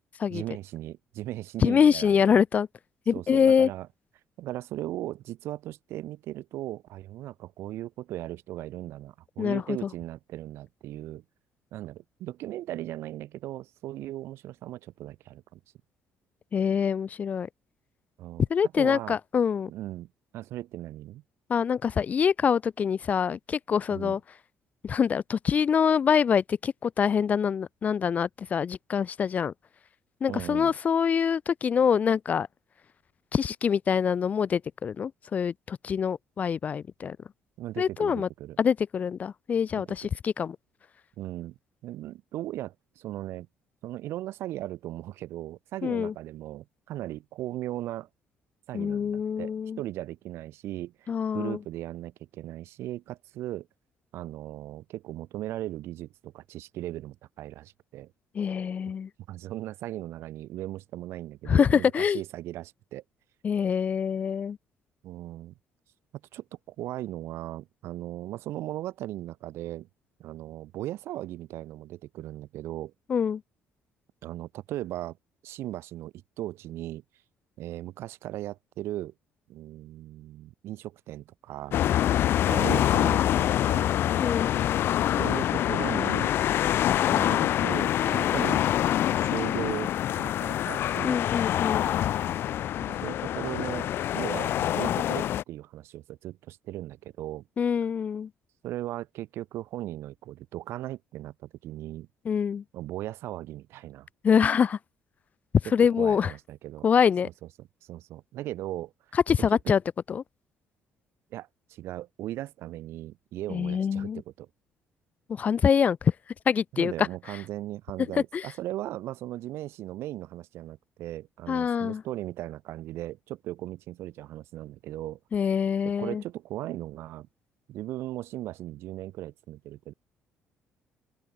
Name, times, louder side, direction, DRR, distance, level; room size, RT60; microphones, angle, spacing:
voice 1, 0.3-2.4 3.1-3.9 4.4-11.2 11.7-15.6 18.2-18.5 18.8-19.2 19.7-20.1 20.3-21.2 23.9-24.2 30.3-30.7 37.6-38.6 39.8-40.1 41.2-41.6 41.8-43.5 43.8-48.1 48.7-53.7 54.1-58.1 59.3-63.0 65.0-65.5 66.3-69.9 70.2-72.9 74.2-75.2 75.4-77.0 77.6-79.1 79.5-81.8 82.5-83.9 85.2-86.3 87.1-88.6 89.2-92.0 92.9-93.9 94.1-97.4 98.6-102.1 102.7-104.1 106.0-106.9 107.2-107.3 107.6-108.9 109.7-109.8 111.3-114.5 116.7-125.2 125.8-127.3 127.7-129.9, right 14 dB, 75° right, 3.6 m, -38 dB
voice 2, 1.6-2.7 3.1-3.7 9.4-9.9 16.5-17.5 18.5-19.7 21.5-24.2 24.8-29.5 30.2-32.5 33.3-37.2 37.8-38.3 38.6-40.6 45.8-46.1 48.7-49.8 51.1-51.6 58.3-59.1 61.5-62.2 63.4-64.6 73.1-73.4 84.2-84.6 91.0-91.9 97.6-98.3 102.3-102.6 104.2-104.8 105.7-106.3 106.8-107.3 109.3-109.8 110.1-110.2 113.5-114.2 115.3-116.1 116.5-117.1 118.3-118.5 121.5-122.0 125.3-126.2, left 7 dB, 35° left, 0.7 m, -25 dB
sound 1, 81.7-95.4, left 12 dB, 60° left, 1.8 m, -25 dB
open air
cardioid pair, 135°, 4 cm